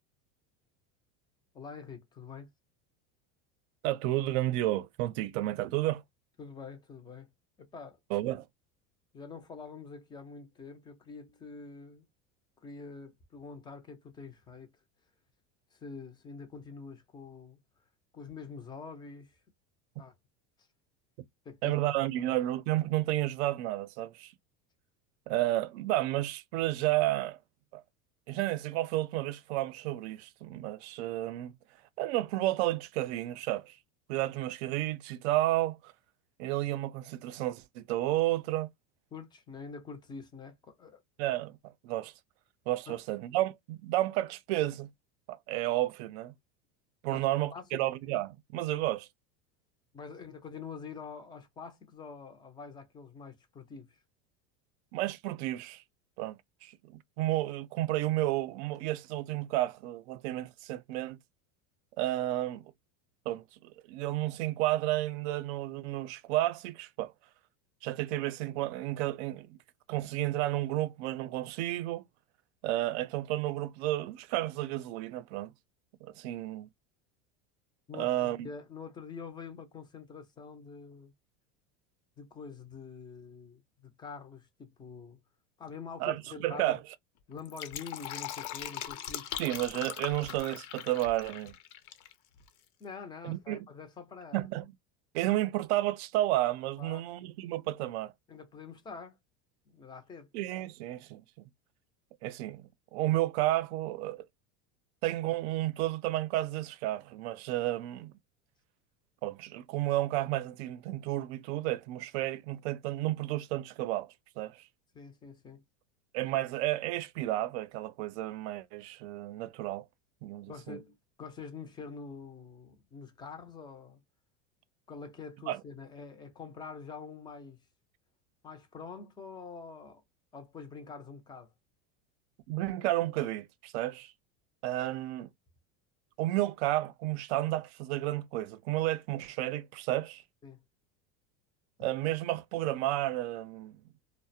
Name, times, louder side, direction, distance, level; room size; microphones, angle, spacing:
voice 1, 1.5-2.5 6.4-7.3 7.6-8.0 9.1-12.1 12.6-14.7 15.7-17.6 18.1-19.4 20.0-20.1 21.4-21.7 22.2-22.3 39.1-41.0 42.9-43.0 47.1-47.2 47.5-47.7 49.9-54.0 77.9-81.1 82.2-85.2 85.6-86.8 87.3-89.3 92.8-94.5 96.8-97.0 98.3-99.2 99.7-100.3 114.9-115.6 120.5-124.0 124.9-127.7 128.4-130.0 130.3-131.5 140.4-140.6, left 5 dB, 15° left, 0.4 m, -46 dB
voice 2, 3.8-6.0 8.1-8.5 21.6-24.3 25.3-27.4 27.7-27.8 28.3-31.5 32.0-33.8 34.1-35.9 36.4-38.7 41.2-41.6 41.8-42.1 42.7-44.9 45.3-46.3 47.0-49.1 54.9-55.8 56.2-61.2 62.0-62.7 63.3-67.1 67.8-69.6 69.9-72.1 72.6-75.5 76.0-76.7 77.9-78.5 86.0-86.8 89.4-91.5 93.2-93.7 94.3-94.7 95.1-98.1 100.3-101.4 102.2-104.3 105.0-108.1 109.2-114.7 116.1-119.8 120.2-120.8 125.5-125.6 132.5-134.1 134.6-135.3 136.2-140.2 141.8-143.8, right 16 dB, 65° right, 0.5 m, -32 dB
Fill (with liquid), 87.3-92.1 92.4-92.5, left 11 dB, 70° left, 0.7 m, -40 dB
2.4 x 2.0 x 2.6 m
supercardioid pair, 160°, 34 cm